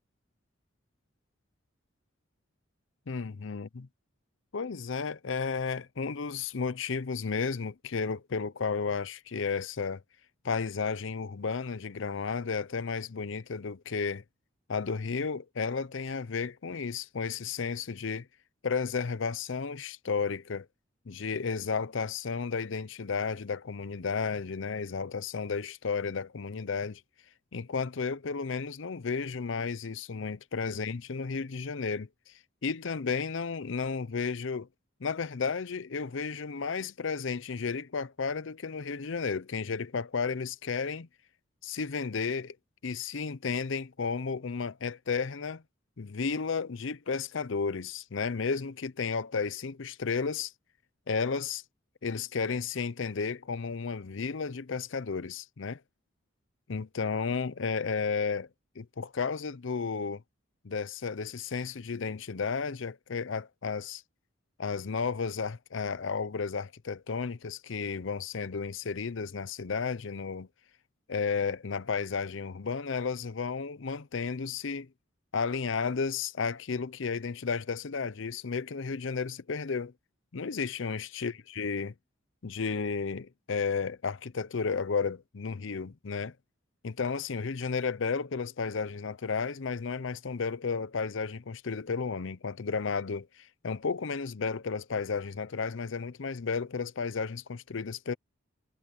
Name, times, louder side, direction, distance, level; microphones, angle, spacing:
voice 1, 3.1-3.9 4.5-10.0 10.4-14.2 14.7-18.3 18.6-20.7 21.1-27.0 27.5-32.3 32.6-34.7 35.0-41.1 41.6-42.6 42.8-45.6 46.0-50.5 51.1-51.6 52.0-55.8 56.7-58.5 58.8-60.2 60.6-64.0 64.6-70.5 71.1-74.9 75.3-79.9 80.3-81.9 82.4-86.3 86.8-98.1, left 5 dB, 70° left, 0.6 m, -33 dB
head